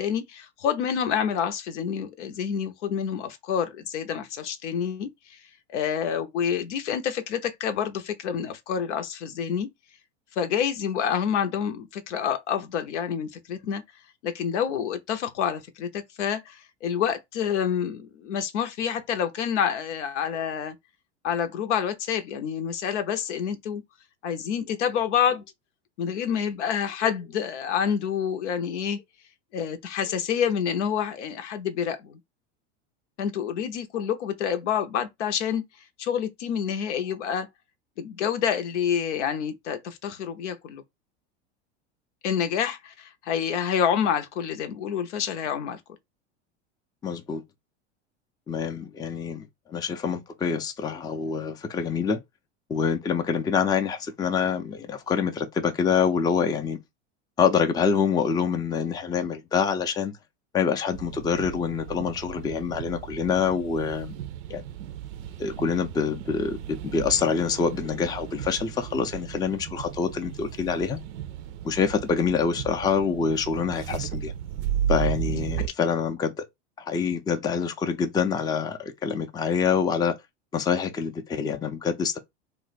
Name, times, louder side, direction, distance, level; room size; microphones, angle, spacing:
voice 1, 0.0-5.4 5.7-9.7 10.4-13.8 14.2-20.8 21.2-23.8 24.2-25.4 26.0-29.0 29.5-32.2 33.2-35.6 36.0-37.5 38.0-40.8 42.2-45.8, left 8 dB, 85° left, 0.7 m, -28 dB
voice 2, 47.0-47.4 48.5-52.2 52.7-56.8 57.4-60.1 60.5-64.1 64.5-64.7 65.4-71.0 71.6-74.3 74.9-76.4 76.8-80.1 80.5-82.2, left 6 dB, 10° left, 0.4 m, -26 dB
sound 1, 60.9-75.7, right 10 dB, 70° right, 0.5 m, -34 dB
2.5 x 2.1 x 4.0 m
hypercardioid pair, 100°, 35 cm